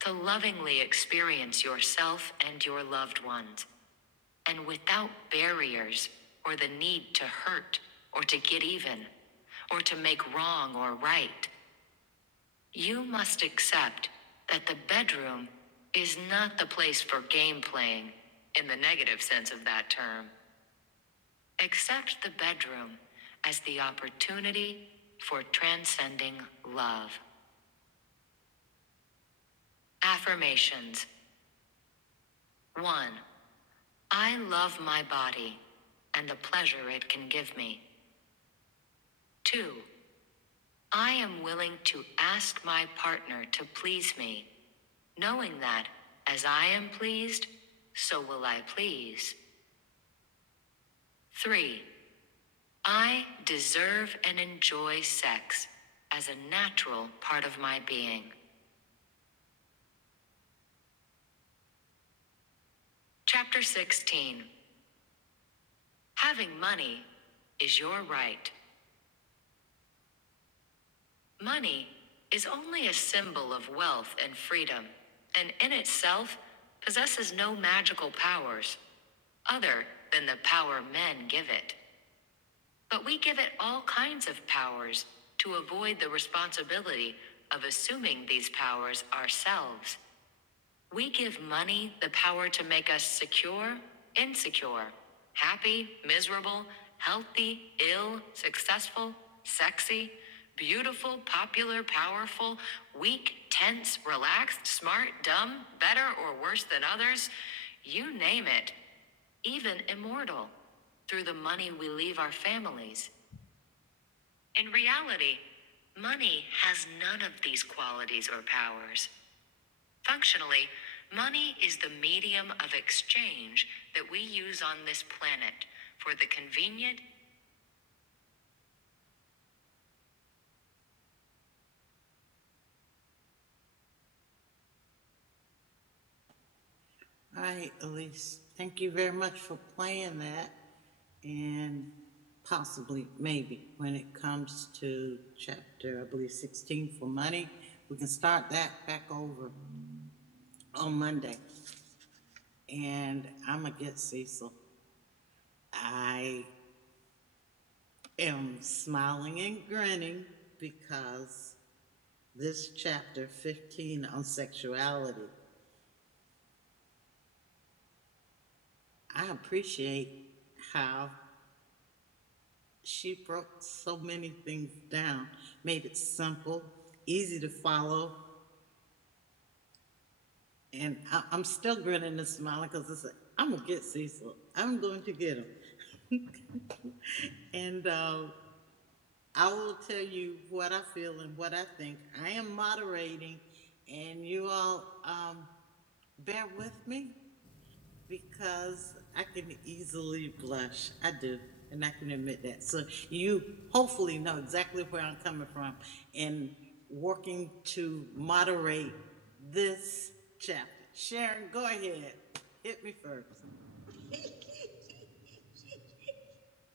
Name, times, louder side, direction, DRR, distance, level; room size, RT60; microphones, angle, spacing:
voice 1, 0.0-3.7 4.5-6.1 6.4-7.6 8.1-9.1 9.5-11.3 12.7-13.9 14.5-15.5 15.9-18.1 18.5-20.3 21.6-24.8 25.2-27.2 30.0-31.1 32.7-33.2 34.1-35.6 36.1-37.8 39.4-39.9 40.9-44.4 45.2-45.9 46.3-47.5 47.9-49.3 51.3-51.8 52.8-55.7 56.1-58.3 63.3-64.5 66.2-67.0 67.6-68.4 71.4-71.9 72.3-74.9 75.3-76.5 76.8-78.8 79.4-79.9 80.1-81.6 82.9-85.0 85.4-90.0 90.9-93.8 94.1-94.9 95.3-99.1 99.4-108.6 109.4-110.5 111.1-113.1 114.5-115.4 116.0-119.1 120.0-127.0, left 9 dB, 75° left, 17 dB, 0.5 m, -32 dB
voice 2, 137.3-140.5 141.2-141.9 142.4-150.1 150.7-151.8 152.7-154.5 155.7-156.5 158.2-160.3 160.6-161.5 162.3-165.3 169.1-170.1 170.6-171.1 172.8-176.7 177.1-178.1 180.7-186.2 186.5-188.3 189.3-195.5 196.2-197.1 198.1-198.9 199.1-201.4 201.7-203.5 203.7-206.5 206.9-208.9 209.4-210.1 210.4-210.7 210.9-212.1 212.6-213.2, right 5 dB, 30° right, 15 dB, 0.4 m, -36 dB
sound 1, 197.4-205.8, equal, 25° left, 1.7 m, -59 dB
voice 3, 213.4-216.4, right 4 dB, 85° right, 9 dB, 1.0 m, -48 dB
15.0 x 9.2 x 8.8 m, 1.6 s
head